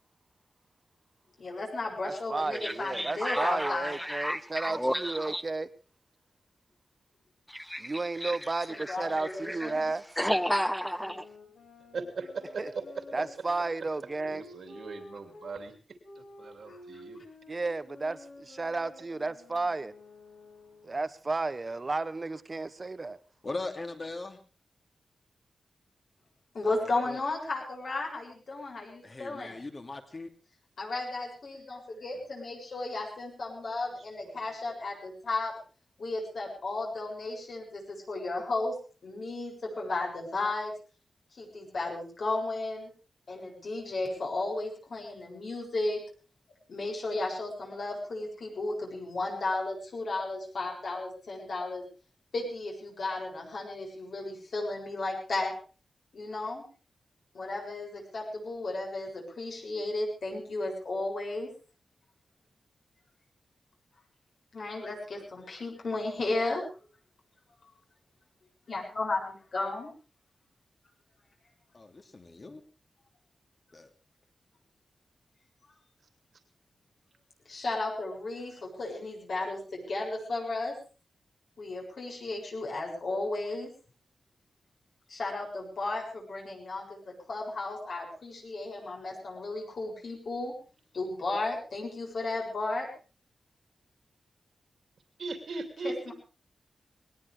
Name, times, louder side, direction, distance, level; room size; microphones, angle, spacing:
voice 1, 1.4-4.0 8.7-9.8 16.7-17.0 26.5-29.6 30.8-35.5 36.0-38.8 39.0-40.7 41.3-42.9 43.3-46.0 46.7-51.8 52.3-55.6 56.1-56.6 57.3-61.5 64.5-66.6 68.7-69.9 77.5-80.7 81.6-83.7 85.1-90.5 90.9-92.9 95.8-96.1, left 2 dB, 60° left, 7.4 m, -34 dB
voice 2, 2.0-5.7 7.8-10.0 12.6-12.7 13.1-14.4 17.5-19.9 20.8-23.2, right 3 dB, 30° right, 1.2 m, -33 dB
voice 3, 2.6-5.4 7.5-9.7 10.2-11.3, equal, ahead, 1.2 m, -33 dB
sound 1, 10.9-15.6 16.0-21.0, left 2 dB, 80° left, 6.8 m, -51 dB
voice 4, 11.9-13.0 14.3-15.7 16.1-17.2 34.3-34.5 95.2-96.1, right 3 dB, 70° right, 2.9 m, -39 dB
voice 5, 23.4-24.4 26.6-27.2 29.0-30.3 32.1-32.2 71.7-72.6 73.7-73.9, left 2 dB, 35° left, 2.9 m, -40 dB
21.0 x 20.0 x 3.5 m
wide cardioid pair, 130°, 0 cm